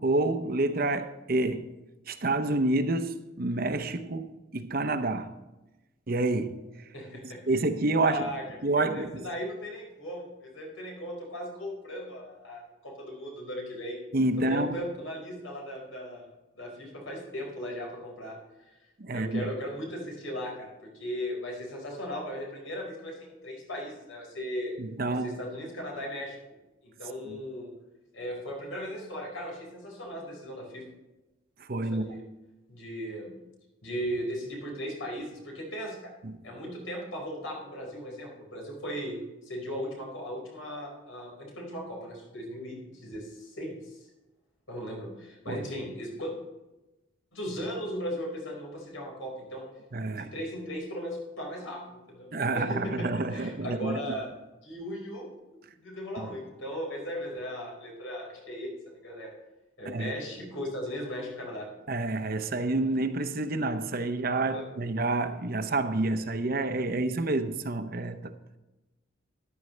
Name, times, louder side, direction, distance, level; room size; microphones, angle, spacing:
voice 1, 0.0-1.7 2.1-5.4 6.1-6.7 7.5-8.3 8.6-9.3 14.1-14.8 19.0-19.5 24.8-25.3 27.2-27.4 31.6-32.0 36.2-36.3 45.5-45.6 49.9-50.3 52.3-54.0 56.2-56.3 59.8-60.1 61.9-68.6, right 2 dB, 50° right, 0.8 m, -28 dB
voice 2, 6.9-7.4 8.1-8.4 8.9-14.0 14.5-16.3 16.6-18.7 19.1-24.7 25.1-26.3 26.8-27.7 28.1-30.8 31.9-32.2 32.7-33.3 33.8-36.1 36.4-39.2 39.4-44.1 44.7-46.3 47.3-49.6 50.0-54.3 54.6-55.3 55.8-59.3 59.8-61.7 64.5-64.6, equal, 90° left, 5.0 m, -37 dB
14.0 x 11.0 x 3.3 m
head